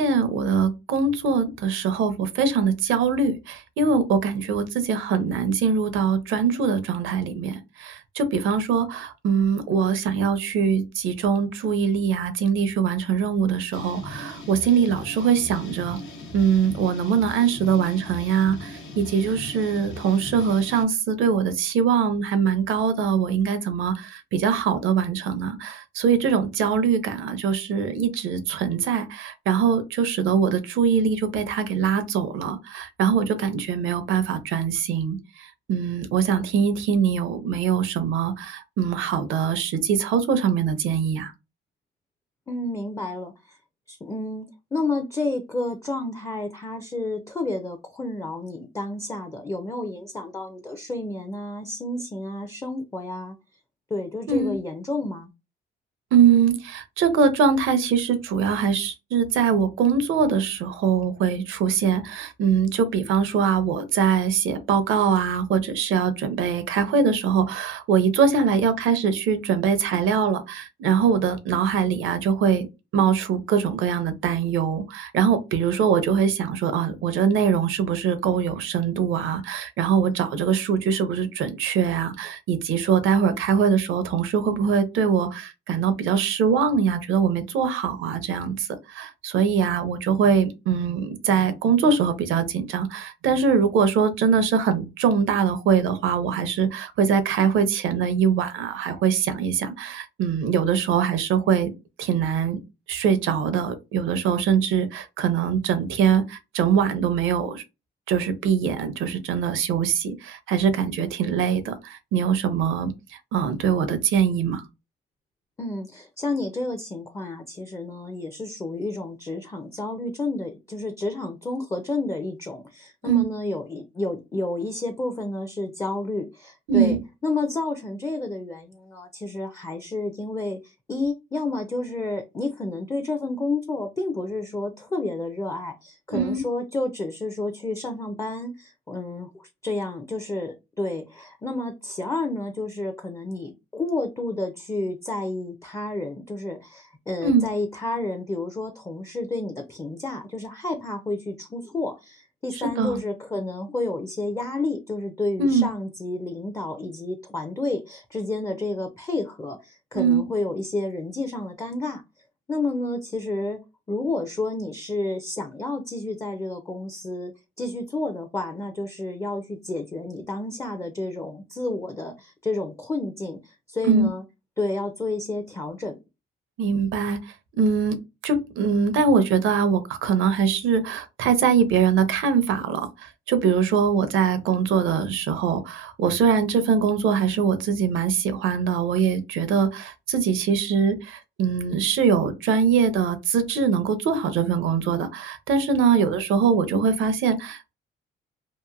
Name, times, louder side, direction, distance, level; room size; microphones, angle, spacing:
voice 1, 0.0-16.0 16.3-41.3 54.3-54.5 56.1-72.7 72.9-102.6 102.9-107.6 108.1-112.9 113.3-114.6 123.0-123.2 126.7-127.0 136.1-136.4 147.2-147.5 152.8-153.0 155.4-155.7 159.9-160.3 173.8-174.1 176.6-177.2 177.6-178.0 178.2-197.7, right 6 dB, 85° right, 0.6 m, -22 dB
sound 1, 13.7-20.8, left 2 dB, 80° left, 0.9 m, -39 dB
voice 2, 42.5-43.6 43.9-53.4 53.9-55.3 115.6-127.0 127.2-162.0 162.5-163.6 163.9-167.3 167.6-174.2 174.6-176.0, left 2 dB, 15° left, 0.4 m, -30 dB
2.9 x 2.5 x 2.4 m
cardioid pair, 90°, 20 cm